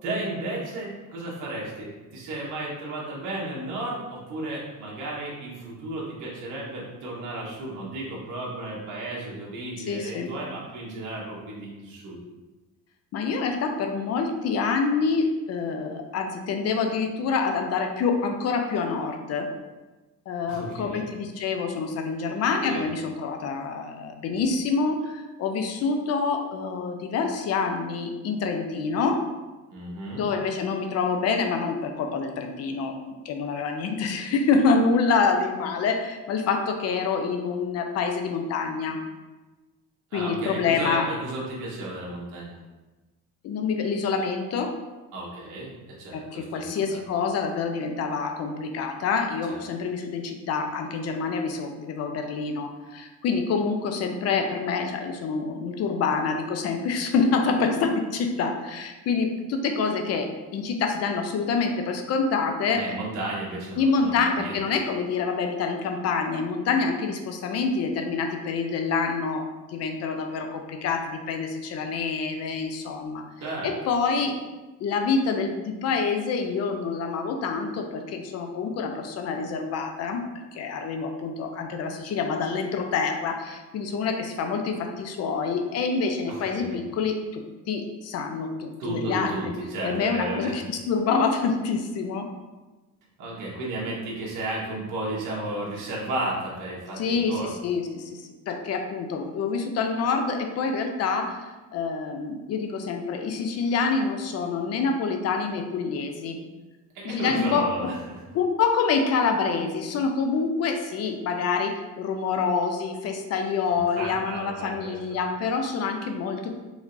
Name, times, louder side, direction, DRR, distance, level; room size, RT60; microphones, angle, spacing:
voice 1, 0.0-12.2 20.5-21.0 22.6-22.8 29.7-30.3 40.1-42.6 45.1-45.7 46.0-47.0 49.5-49.6 62.7-64.6 73.4-73.7 86.3-86.8 88.8-90.6 93.2-97.5 106.9-108.2 113.7-115.0, right 2 dB, 75° right, -5 dB, 1.3 m, -33 dB
voice 2, 9.9-10.3 13.1-19.5 20.3-29.2 30.1-39.0 40.1-41.1 43.4-44.7 46.1-62.8 63.8-73.2 73.6-74.4 74.8-80.2 80.5-89.5 89.8-92.3 97.0-106.4 107.0-107.9 108.3-116.5, left 5 dB, 50° left, 4 dB, 0.6 m, -27 dB
5.0 x 3.3 x 2.6 m, 1.2 s
cardioid pair, 145°, 32 cm